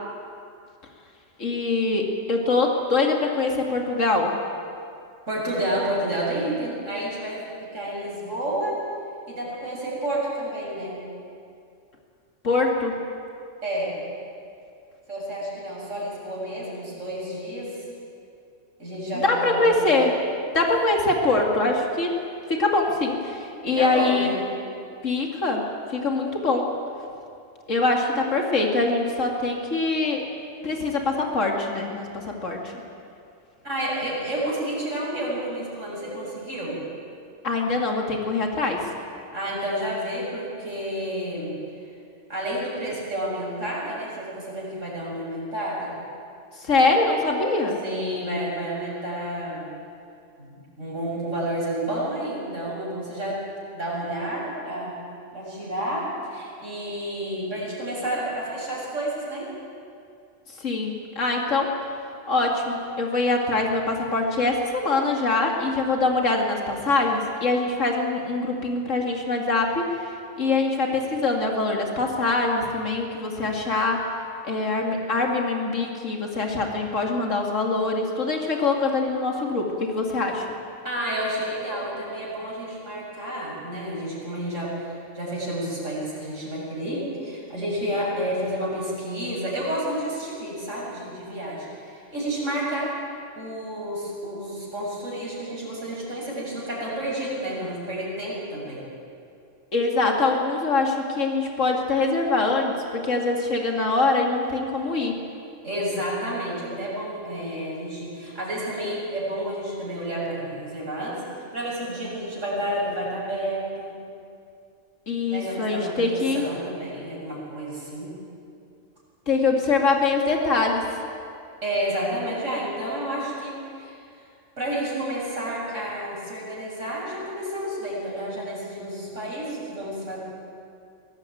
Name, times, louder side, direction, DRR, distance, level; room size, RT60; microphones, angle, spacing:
voice 1, 1.4-4.3 12.4-12.9 19.1-20.2 20.5-22.1 22.5-24.3 25.0-26.7 27.7-30.2 30.6-32.7 37.4-38.8 46.6-47.8 60.6-61.7 62.3-69.9 70.4-74.0 74.4-80.5 99.7-105.1 115.1-116.5 119.3-120.9, left 3 dB, 80° left, 1 dB, 2.7 m, -23 dB
voice 2, 5.3-8.8 9.3-11.0 13.6-13.9 15.1-17.8 18.8-19.9 23.6-24.4 33.6-36.8 39.3-41.6 42.3-45.9 47.8-49.7 50.4-53.4 53.7-55.0 55.3-59.5 80.8-93.0 93.4-98.8 105.6-113.9 115.3-118.1 121.6-124.3 124.6-130.2, right 1 dB, 80° right, -5 dB, 7.4 m, -30 dB
23.0 x 18.5 x 9.2 m, 2.4 s
omnidirectional pair, 1.3 m